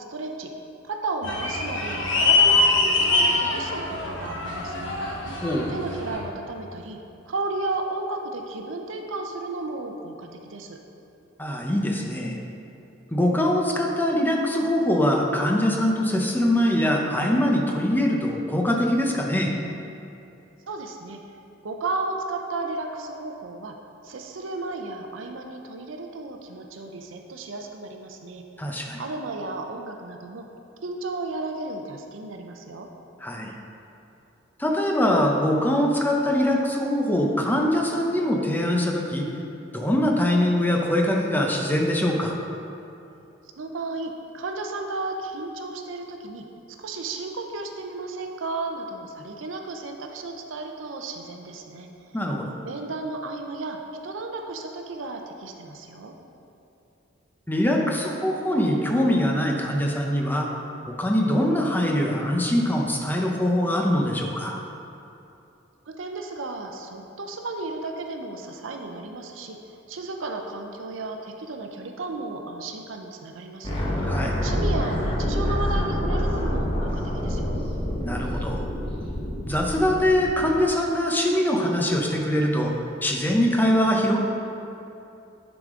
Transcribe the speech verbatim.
ストレッチ、肩を回すので体の筋肉をほぐすことができます。手のひらを温めたり、香りや音楽で気分転換するのも効果的です。ああ、いいですね。五感を使ったリラックス方法は患者さんと接する前や合間に取り入れると効果的ですかね。そうですね。五感を使ったリラックス方法は、接する前や合間に取り入れると気持ちをリセットしやすくなりますね。確かに。アロマや音楽なども緊張を和らげる助けになりますよ。はい。例えば、五感を使ったリラックス方法を患者さんにも提案したとき、どんなタイミングや声かけが自然でしょうか？その場合、患者さんが緊張しているときに少し深呼吸してみませんかなどさりげなく選択肢を伝えると自然ですね。なるほど。面談の合間や一段落した時が適してますよ。リラックス方法に興味がない患者さんには、他にどんな配慮や安心感を伝える方法があるのでしょうか？特典ですが、そっとそばにいるだけでも支えになりますし、静かな環境や適度な距離感も安心感につながりますよ。はい。趣味や日常の話題に触れるのも効果的ですよ。なるほど。雑談で患者さんが趣味の話をしてくれると、自然に会話が広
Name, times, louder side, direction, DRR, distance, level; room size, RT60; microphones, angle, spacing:
voice 1, 0.1-0.5 0.8-5.0 5.7-7.0 7.3-10.8 20.7-21.2 21.6-23.7 24.0-28.4 29.0-30.5 30.8-32.9 43.6-51.9 52.6-56.1 65.9-73.8 74.4-77.6, right 3 dB, 85° right, 3 dB, 0.6 m, -33 dB
sound 1, 1.2-6.2, left 3 dB, 70° left, 1.1 m, -23 dB
voice 2, 5.4-5.7 11.4-12.4 13.1-19.5 28.6-29.0 33.2-33.5 34.6-39.3 39.7-42.4 52.1-52.5 57.5-60.5 60.9-64.6 74.0-74.4 78.0-78.6 79.5-82.7 83.0-84.2, left 1 dB, 10° left, 0 dB, 0.7 m, -23 dB
sound 2, 73.6-80.5, equal, 30° left, 1.3 m, -27 dB
10.0 x 5.0 x 3.7 m, 2.7 s
head